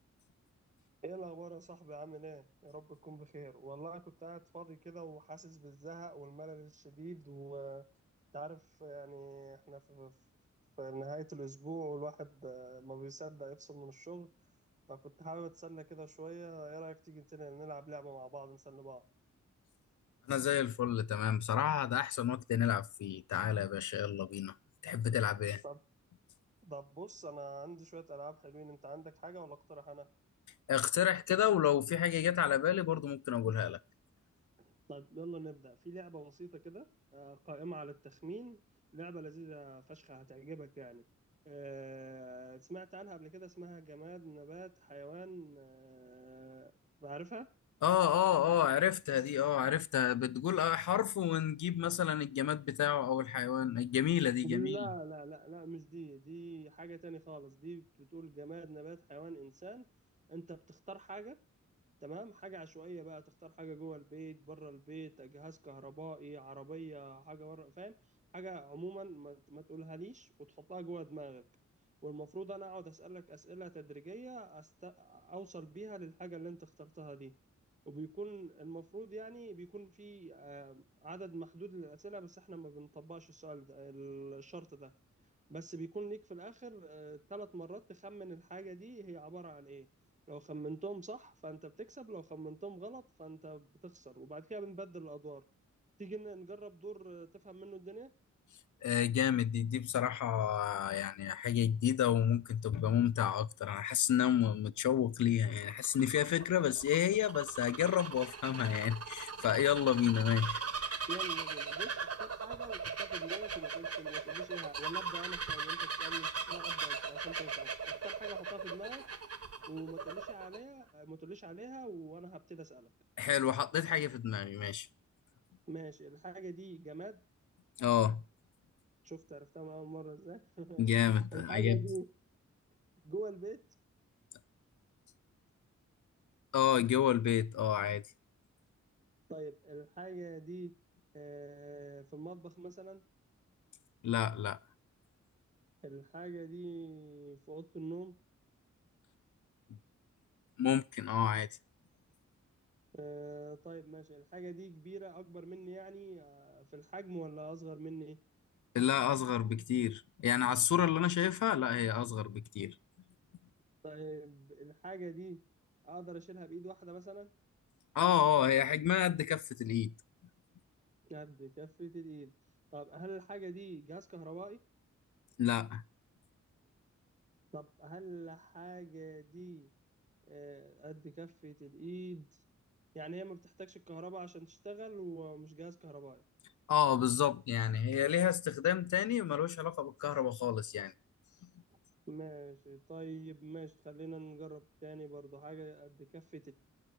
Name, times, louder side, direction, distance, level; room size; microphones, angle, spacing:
voice 1, 1.0-7.8 8.3-10.1 10.8-14.3 14.9-19.0 25.6-25.8 26.6-30.1 34.6-36.9 37.1-38.6 38.9-41.0 41.4-46.7 47.0-47.5 54.4-59.9 60.3-61.4 62.0-67.9 68.3-70.3 70.6-71.4 72.0-77.3 77.9-84.9 85.5-89.9 90.3-95.4 96.0-98.1 111.1-119.0 119.7-122.9 125.7-127.2 129.0-130.8 131.3-132.1 133.0-133.6 139.3-140.7 141.1-143.0 145.8-148.2 152.9-158.2 163.8-165.4 165.8-167.3 171.1-172.3 172.7-174.6 177.5-179.7 180.3-182.3 182.9-186.2 192.1-196.5, right 3 dB, 25° right, 1.3 m, -46 dB
voice 2, 20.3-24.5 24.8-25.6 30.7-33.8 47.8-54.9 98.8-111.0 123.2-124.9 127.8-128.2 130.8-131.8 136.5-138.0 144.0-144.6 150.6-151.5 158.7-162.7 167.9-169.9 175.4-175.8 186.7-190.9, left 10 dB, 75° left, 0.5 m, -30 dB
Bird vocalization bird call bird song, 105.5-120.6, right 5 dB, 50° right, 1.2 m, -39 dB
8.4 x 7.7 x 7.8 m
cardioid pair, 60°, 30 cm